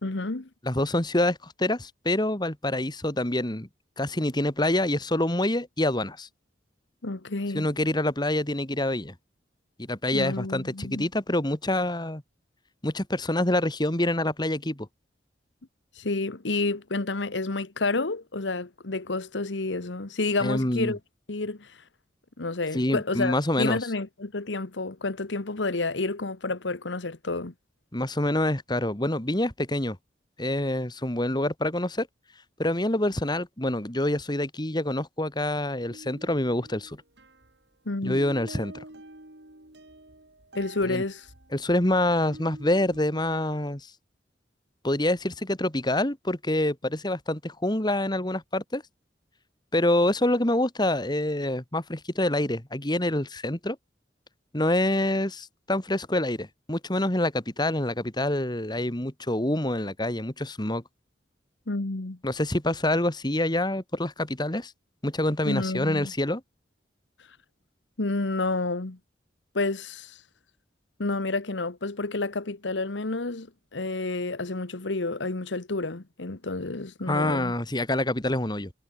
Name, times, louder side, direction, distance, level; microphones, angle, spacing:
voice 1, 0.0-0.5 7.0-7.7 10.1-11.0 16.0-21.0 21.3-21.7 22.4-27.5 37.9-38.2 40.5-41.3 61.7-62.2 65.4-66.1 68.0-69.0 69.5-70.2 71.0-77.5, left 3 dB, 85° left, 1.3 m, -30 dB
voice 2, 0.6-3.7 4.0-6.3 7.5-9.1 9.9-12.2 12.8-14.9 20.4-21.0 22.7-23.8 27.9-30.0 30.4-32.1 32.6-37.0 38.0-38.8 40.9-41.0 41.5-43.9 44.8-48.8 49.7-53.8 54.5-60.8 62.2-64.7 65.0-66.4 77.1-78.7, left 1 dB, 25° left, 2.4 m, -26 dB
sound 1, 35.9-37.7 38.0-43.5, right 1 dB, 70° right, 4.7 m, -47 dB
head